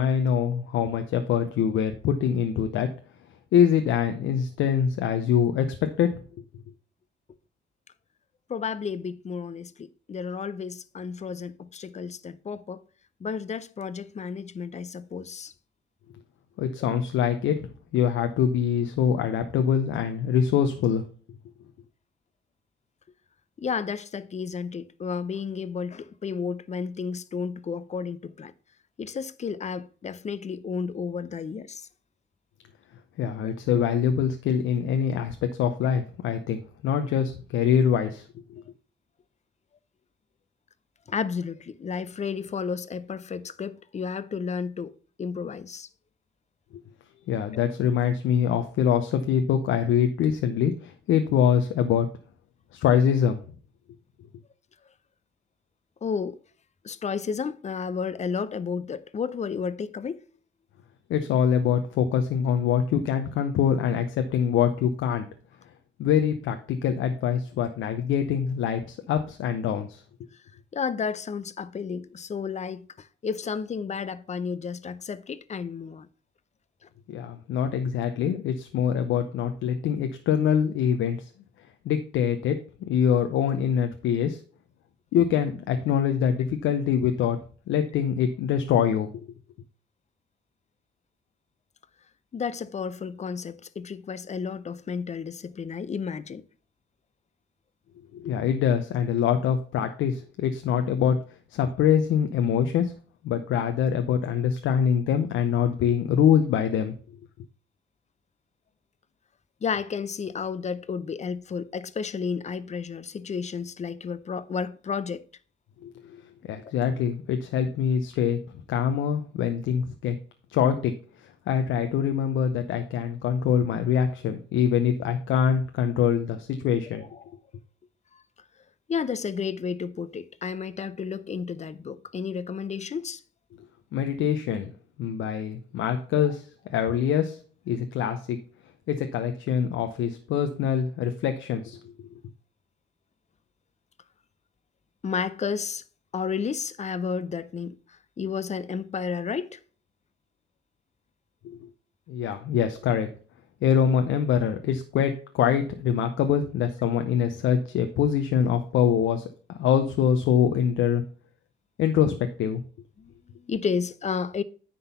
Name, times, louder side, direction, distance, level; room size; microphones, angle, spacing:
voice 1, 0.0-2.9 3.5-6.2 16.6-17.6 17.9-21.0 33.2-38.6 46.7-46.8 47.3-52.1 52.7-53.4 61.1-65.3 66.0-70.0 77.1-81.3 81.8-82.6 82.9-84.4 85.1-87.4 87.7-89.3 98.1-102.9 103.2-106.9 115.8-118.4 118.7-120.2 120.5-120.9 121.2-127.0 133.9-134.7 135.0-137.4 137.7-138.4 138.9-141.9 151.4-151.7 152.1-153.1 153.6-159.3 159.6-161.0 161.8-162.6, left 8 dB, 80° left, 0.8 m, -24 dB
voice 2, 8.5-12.8 13.2-15.5 23.6-28.5 29.0-31.9 33.4-33.5 41.1-45.9 47.5-47.6 56.0-56.4 56.8-60.2 70.3-70.4 70.7-76.1 92.3-96.4 109.6-115.3 127.0-127.2 128.1-128.2 128.9-133.2 136.2-136.3 145.0-145.8 146.1-149.6 163.0-164.4, left 6 dB, 35° left, 0.6 m, -32 dB
9.8 x 3.9 x 5.6 m
cardioid pair, 90°, 20 cm